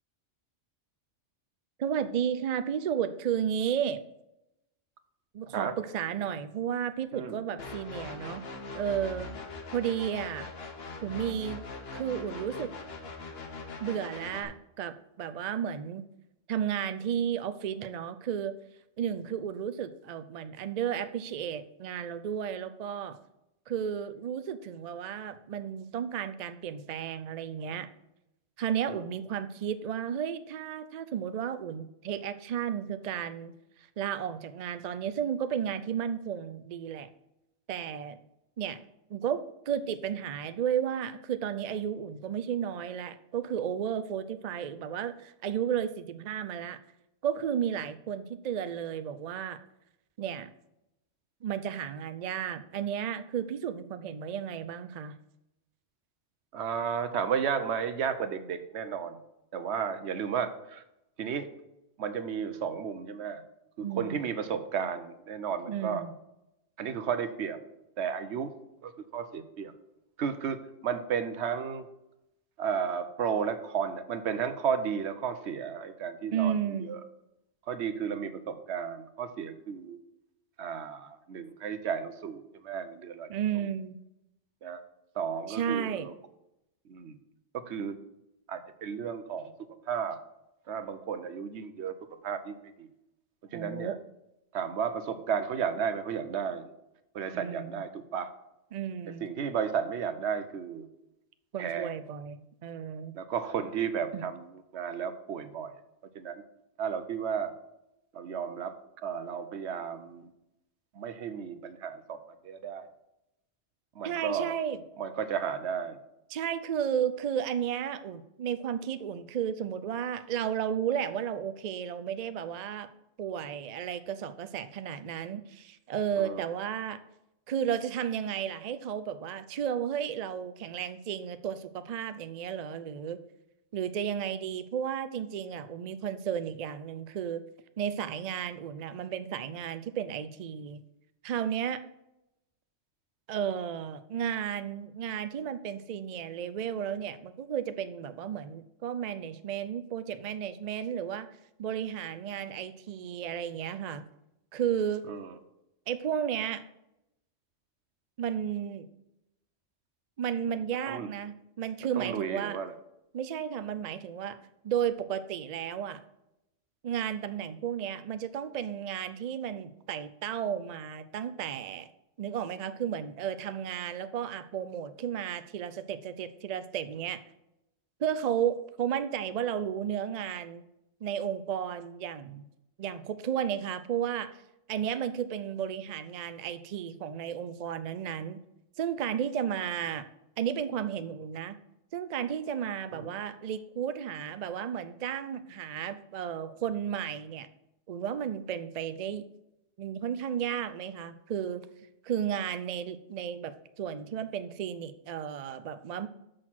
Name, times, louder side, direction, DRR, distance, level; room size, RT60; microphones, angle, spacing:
voice 1, 1.8-4.0 5.3-8.5 8.7-9.4 9.7-10.5 11.0-11.6 11.9-12.7 13.8-16.1 16.5-18.5 19.0-23.2 23.7-27.9 28.6-33.5 34.0-37.1 37.7-38.2 38.6-38.8 39.1-46.8 47.2-49.6 50.2-50.5 51.4-55.1 63.8-64.3 65.7-66.1 76.3-76.9 83.3-84.0 85.5-86.1 93.5-94.0 97.3-97.8 98.7-99.2 101.5-103.1 104.1-104.2 114.0-114.8 116.3-122.9 123.2-127.0 127.5-133.2 133.7-137.4 137.8-140.8 141.2-141.8 143.3-151.3 151.6-154.1 154.5-155.0 155.9-156.6 158.2-158.9 160.2-162.6 163.1-164.4 164.6-166.0 166.8-171.9 172.2-177.2 178.0-180.6 181.0-182.5 182.8-184.3 184.7-188.4 188.8-190.0 190.4-191.6 191.9-197.5 197.9-199.3 199.8-201.7 202.0-206.1, right 9 dB, 55° right, 11 dB, 0.4 m, -33 dB
sound 1, 7.6-14.4, left 3 dB, 65° left, 1.3 m, -42 dB
voice 2, 56.5-59.2 59.5-60.8 61.2-61.5 62.0-63.4 63.8-66.0 66.8-67.6 68.0-68.5 68.8-69.7 70.2-71.9 72.6-76.5 76.8-77.0 77.7-80.0 80.6-83.3 84.6-84.8 85.2-86.1 86.9-87.2 87.5-88.0 88.5-89.5 89.9-90.2 90.7-92.0 92.2-92.9 93.5-93.9 94.5-96.7 97.1-98.3 99.2-100.9 101.6-102.0 103.1-105.7 106.1-106.4 106.8-107.5 108.1-108.7 109.0-110.3 110.9-112.9 114.0-114.5 115.0-116.0 126.2-126.4 155.1-155.4 160.9-161.1 161.9-162.7 192.9-193.1, right 7 dB, 75° right, 10 dB, 1.0 m, -33 dB
6.3 x 6.2 x 5.8 m, 0.88 s
omnidirectional pair, 1.1 m